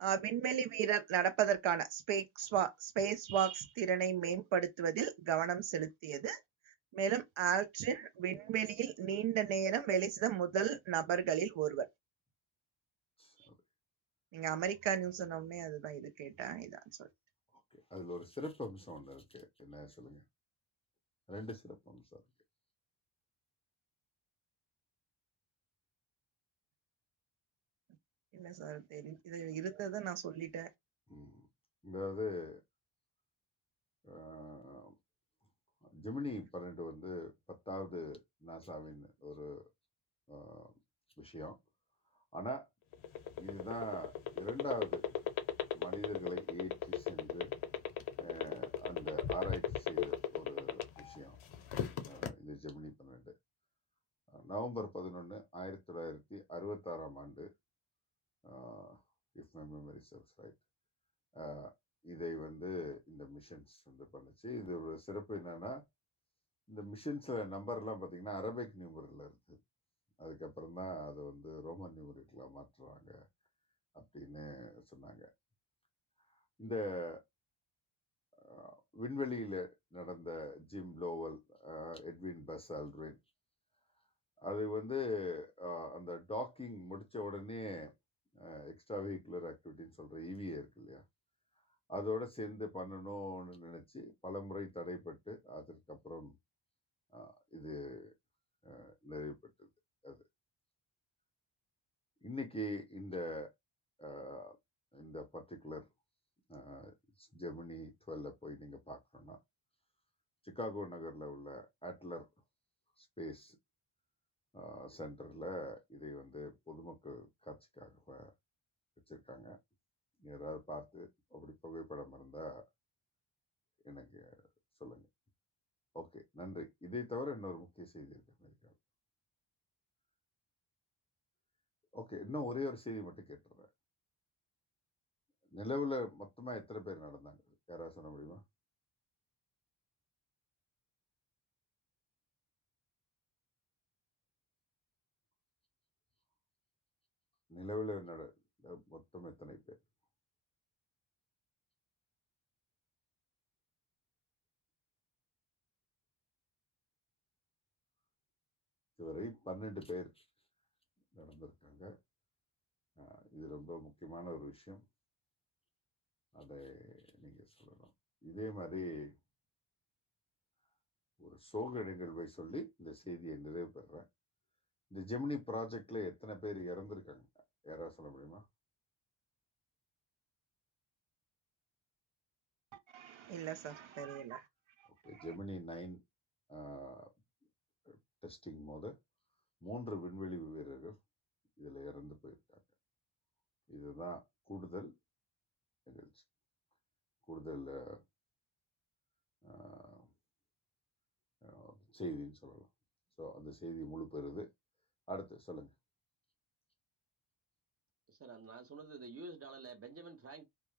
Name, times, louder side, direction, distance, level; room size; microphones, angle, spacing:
voice 1, 0.0-6.4 6.9-11.9 14.3-17.1 28.3-30.7 182.9-184.4 185.2-185.3, right 8 dB, 75° right, 0.6 m, -35 dB
voice 2, 17.9-20.2 21.3-22.2 31.1-31.4 31.8-32.6 34.0-34.9 35.8-39.6 40.3-40.7 41.2-41.6 42.3-42.7 43.4-45.0 45.7-47.5 48.2-51.4 52.1-53.3 54.3-57.5 58.4-59.0 59.4-60.5 61.3-61.7 62.0-65.8 66.7-69.6 70.2-73.2 73.9-75.3 76.6-77.2 78.4-83.2 84.4-87.9 88.3-91.0 91.9-96.4 97.1-98.1 98.6-99.7 100.0-100.2 102.2-103.5 104.0-104.6 104.9-105.9 106.5-106.9 107.2-109.4 110.4-112.3 113.0-113.6 114.5-118.3 119.1-119.6 120.2-122.6 123.8-124.3 124.8-125.0 125.9-128.7 131.9-133.7 135.5-137.4 137.7-138.4 147.5-148.3 148.6-149.8 159.0-160.2 161.1-162.0 163.0-164.8 166.3-167.9 168.2-169.2 171.2-174.0 174.9-177.2 177.6-178.4 185.0-186.0 186.5-187.1 187.9-189.0 189.6-191.0 191.6-192.4 193.7-194.9 195.9-196.1 197.3-198.0 199.4-200.0 201.4-202.7 203.2-204.5 205.1-205.7, left 1 dB, 15° left, 0.4 m, -44 dB
sound 1, 42.9-51.2 51.5-52.3, left 11 dB, 85° left, 0.7 m, -34 dB
voice 3, 208.1-210.4, right 3 dB, 30° right, 0.7 m, -49 dB
2.3 x 2.2 x 3.0 m
wide cardioid pair, 125°, 47 cm